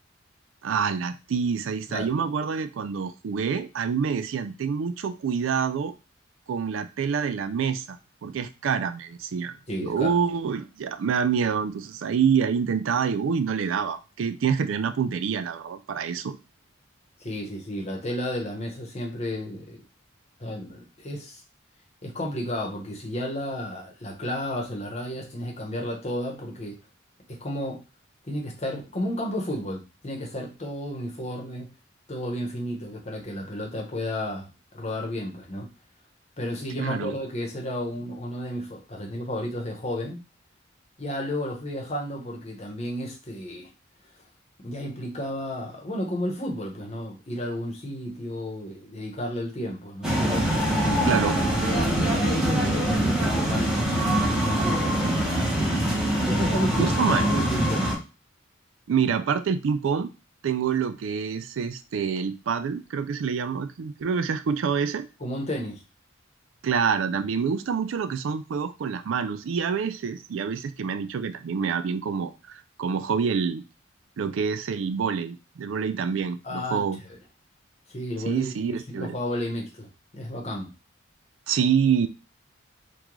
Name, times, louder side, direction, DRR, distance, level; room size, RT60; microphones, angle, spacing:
voice 1, 0.6-5.9 6.5-9.5 9.8-16.4 36.8-37.1 51.1-51.4 56.8-57.3 58.9-60.1 60.4-65.1 66.6-73.6 74.2-77.0 78.2-79.2 81.5-82.1, right 6 dB, 80° right, 11 dB, 0.4 m, -27 dB
voice 2, 9.7-10.2 17.2-19.8 20.4-21.4 22.0-26.8 27.3-27.8 28.2-31.7 32.1-34.5 34.7-35.7 36.4-40.2 41.0-43.7 44.6-51.2 51.5-55.2 56.3-57.9 65.2-65.8 76.4-77.2 77.9-79.9 80.1-80.7, left 1 dB, 35° left, 0 dB, 0.9 m, -32 dB
sound 1, 50.0-57.9, right 1 dB, 5° right, 0.8 m, -24 dB
3.7 x 2.3 x 3.0 m, 0.30 s
head